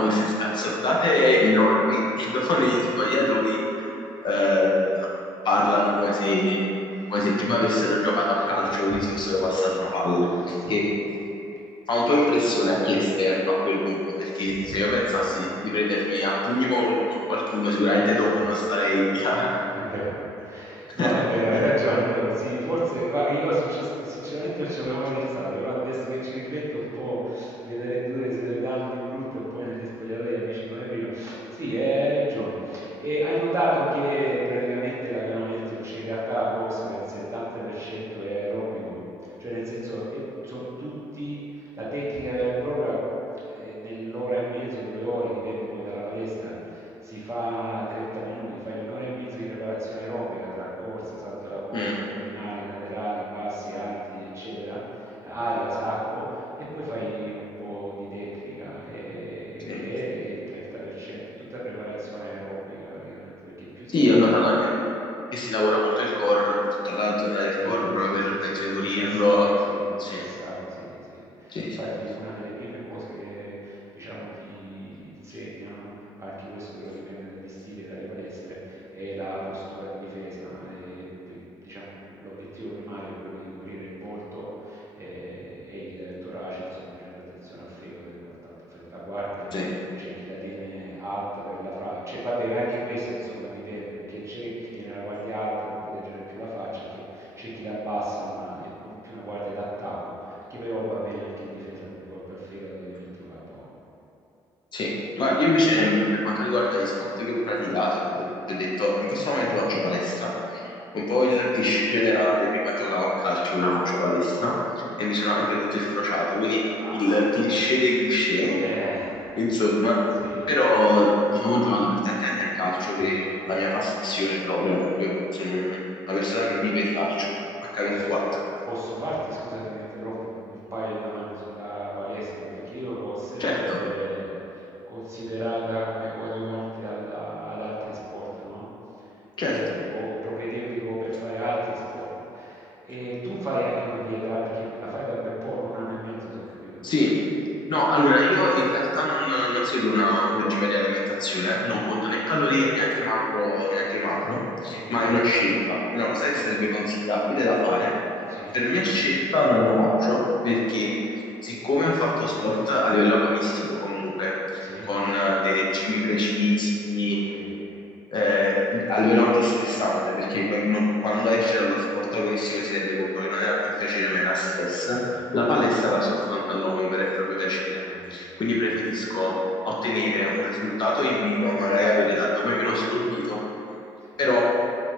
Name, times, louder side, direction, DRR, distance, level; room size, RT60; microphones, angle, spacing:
voice 1, 0.0-3.9 4.2-5.1 5.4-6.6 7.1-10.9 11.9-19.5 21.0-21.1 51.7-51.9 59.7-59.8 63.9-64.5 65.3-66.6 66.8-69.5 70.0-70.2 71.5-71.7 89.5-89.7 104.7-104.9 105.2-116.6 117.0-118.6 119.4-120.0 120.5-125.8 126.1-127.3 127.6-128.4 133.4-133.8 139.4-139.6 146.8-147.1 147.7-157.9 158.5-160.9 161.4-167.2 168.1-177.8 178.1-179.3 179.6-183.4 184.2-184.4, left 1 dB, 45° left, -3 dB, 0.5 m, -23 dB
voice 2, 10.3-10.9 14.4-14.9 15.3-15.4 16.5-16.6 18.1-18.3 19.7-39.0 39.2-43.0 43.5-64.5 67.6-69.4 69.7-103.7 116.8-117.3 118.6-119.4 120.2-120.5 127.8-128.1 128.6-138.7 139.0-146.8 154.7-155.1 158.3-158.5 164.6-164.9 167.2-167.5 175.0-175.2 175.4-175.5 177.8-178.1 178.6-178.7 184.1-184.2, right 1 dB, 25° right, -7 dB, 0.9 m, -32 dB
3.0 x 2.4 x 3.0 m, 2.9 s
supercardioid pair, 60°, 11 cm